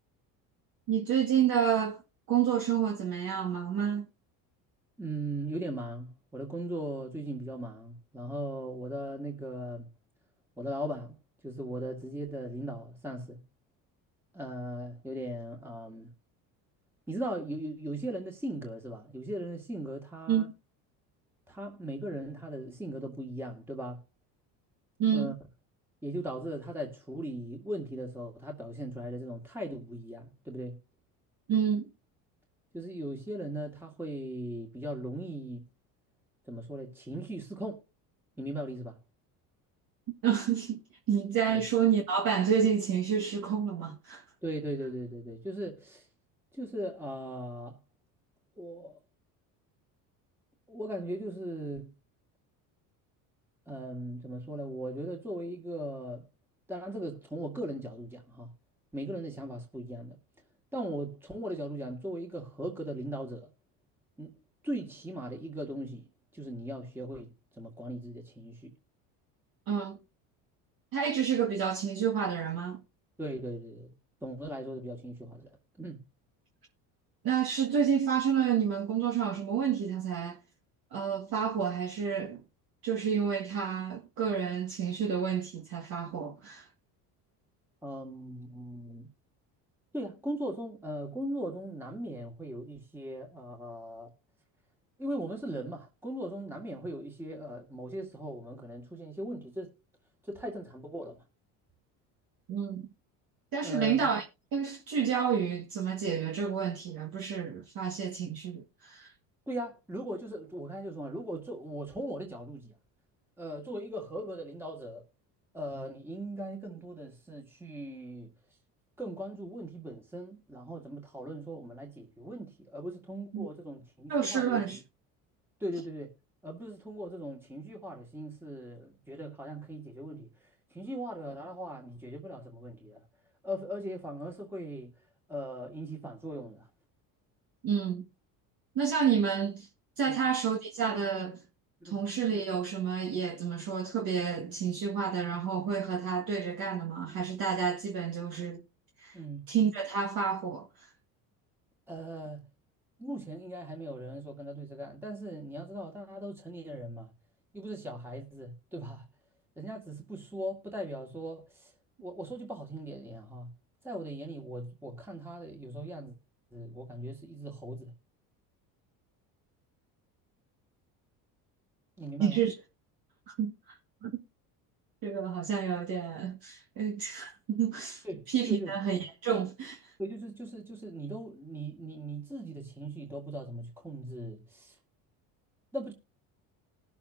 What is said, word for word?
你最近的工作生活怎么样？忙吗？嗯，有点忙，我的工作最近比较忙，然后我的那个我的老板就是我的直接的领导上司，呃，有点嗯，你知道有有有些人的性格是吧？有些人的性格他嗯他每个人他的性格都不一样，对吧？嗯呃，也就导致了他在处理问题的时候，他表现出来的这种态度不一样，对不对？嗯就是有些人呢，他会比较容易怎么说呢？情绪失控，你明白我的意思吧？你在对说你老板最近情绪失控了吗？对对对对对对，就是就是啊、呃我我感觉就是嗯，怎么说呢？我觉得作为一个，当然这个从我个人角度讲哈，每个人的想法是不一样的。但我从我的角度讲，作为一个合格的领导者，嗯，最起码的一个东西就是你要学会怎么管理自己的情绪。嗯，他一直是个比较情绪化的人吗？对对对对，总的来说是比较情绪化的人。嗯。那是最近发生了你们工作上有什么问题，他才呃发火，还是就是因为他个人情绪的问题才发火？嗯，对呀，工作中呃，工作中难免会有一些呃，因为我们是人嘛，工作中难免会有一些呃，某些时候我们可能出现一些问题，这这太正常不过了嘛。嗯，但是领导呃，应该是聚焦于怎么解决这个问题，而不是发泄情绪。对呀，如果就是我刚才就说了，如果做我从我的角度讲，呃，作为一个合格的领导者，呃，你应该更多的是去更关注问题本身，然后怎么讨论说我们来解决问题，而不是通过这种情就绪化的形。事论事。对对对对，而不是通过这种情绪化的心思，觉得好像可以解决问题。情绪化的表达的话，你解决不了什么问题的，而而且反而是会呃引起反作用的。嗯。那像你们在嗯他手底下的同事里有什么也怎么说特别情绪化的，然后会和他对着干的吗？还是大家基本就是嗯听着他发火？呃，目前应该还没有人说跟他对着干，但是你要知道，大家都成年人嘛，又不是小孩子，对吧？人家只是不说，不代表说，我我说句不好听点点哈，在我的眼里，我我看他的有时候样子，我感觉是一只猴子，你明白吗？你是这个好像有点，嗯，对，批评的就是很严重。对，就是就是就是你都你你你自己的情绪都不知道怎么去控制，那不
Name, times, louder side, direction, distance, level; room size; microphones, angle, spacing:
voice 1, 0.9-2.0 2.3-4.1 20.3-20.5 25.0-25.3 31.5-31.9 40.2-40.8 41.1-44.2 69.7-70.0 70.9-72.8 77.2-80.4 80.9-82.4 82.8-86.7 102.5-102.9 103.5-104.2 104.5-109.1 123.3-123.5 124.1-124.8 137.6-138.0 138.8-139.7 140.0-141.4 141.8-148.6 149.0-149.2 149.5-150.9 172.2-172.6 173.3-173.5 174.0-174.2 175.0-179.9, right 7 dB, 50° right, 2.0 m, -29 dB
voice 2, 5.0-9.9 10.6-11.2 11.4-13.4 14.3-16.1 17.1-20.5 21.5-24.0 25.1-25.3 26.0-30.8 32.7-35.6 36.5-37.8 38.4-39.0 41.5-41.6 44.4-46.1 46.5-47.8 48.6-49.0 50.7-51.9 53.7-56.3 56.7-58.5 58.9-60.2 60.7-63.5 64.2-64.4 64.6-66.1 66.3-68.7 73.2-73.9 74.2-75.5 75.8-76.0 87.8-89.1 89.9-94.1 95.0-99.7 100.2-101.2 103.6-104.1 109.5-112.7 113.4-115.0 115.5-118.3 119.0-124.6 125.6-126.1 126.4-130.3 130.7-133.0 133.4-134.9 135.3-136.7 140.1-140.2 141.8-142.0 149.1-149.4 151.9-152.5 153.0-157.1 157.5-159.1 159.6-161.7 162.0-163.5 163.8-166.1 166.5-167.9 172.0-172.4 178.0-178.7 180.0-184.8 185.7-185.9, right 1 dB, 5° right, 1.9 m, -39 dB
19.0 x 7.1 x 2.7 m
supercardioid pair, 90°, 44 cm